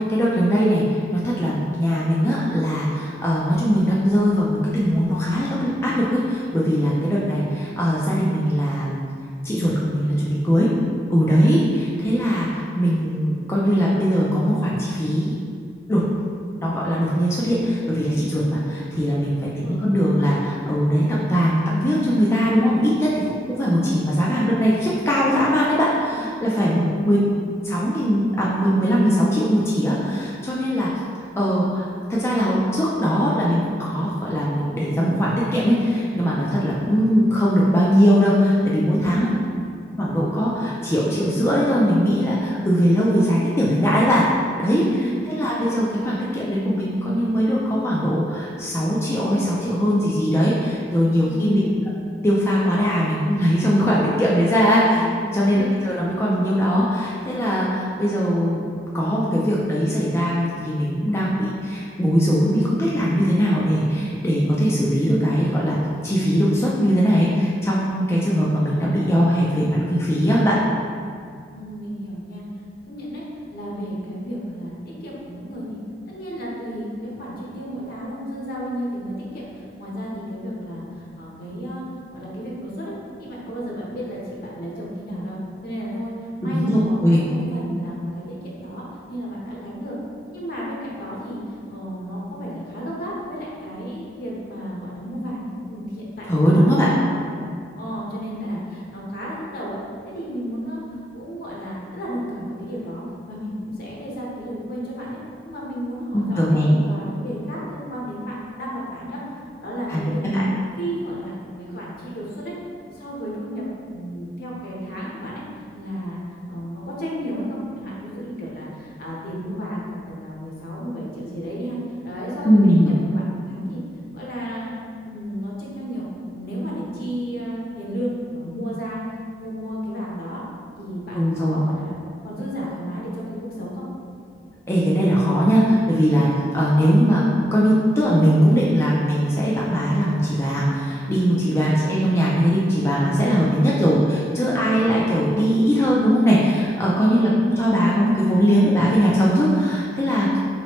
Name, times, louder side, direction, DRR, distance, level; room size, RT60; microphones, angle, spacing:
voice 1, 0.0-9.0 9.4-10.7 11.1-15.3 15.9-16.0 16.6-23.2 23.5-27.2 27.6-30.9 31.4-39.3 40.0-51.7 52.2-58.6 58.9-65.8 66.0-70.6 86.5-87.2 96.3-96.9 106.1-106.7 109.9-110.4 122.4-122.9 131.1-131.6 134.7-136.3 136.5-147.3 147.6-150.5, equal, 15° left, -6 dB, 0.4 m, -20 dB
voice 2, 7.0-7.6 19.5-19.8 26.1-26.4 26.7-27.0 39.0-39.6 45.0-45.2 51.2-51.8 55.5-55.7 71.5-72.4 72.9-73.2 73.5-74.7 75.0-75.8 76.1-80.8 81.1-81.9 82.1-82.9 83.2-85.4 85.6-86.1 86.4-88.8 89.1-90.0 90.3-91.4 91.7-97.2 97.8-99.8 100.1-100.8 101.1-105.2 105.4-109.2 109.6-110.4 110.8-112.5 113.0-115.4 115.7-116.2 116.5-123.8 124.1-124.7 125.0-126.1 126.3-129.0 129.3-130.4 130.8-132.0 132.2-133.8 143.7-144.0 144.3-144.7 147.0-147.3, equal, 60° left, -4 dB, 0.9 m, -32 dB
4.0 x 3.0 x 3.0 m, 2.2 s
head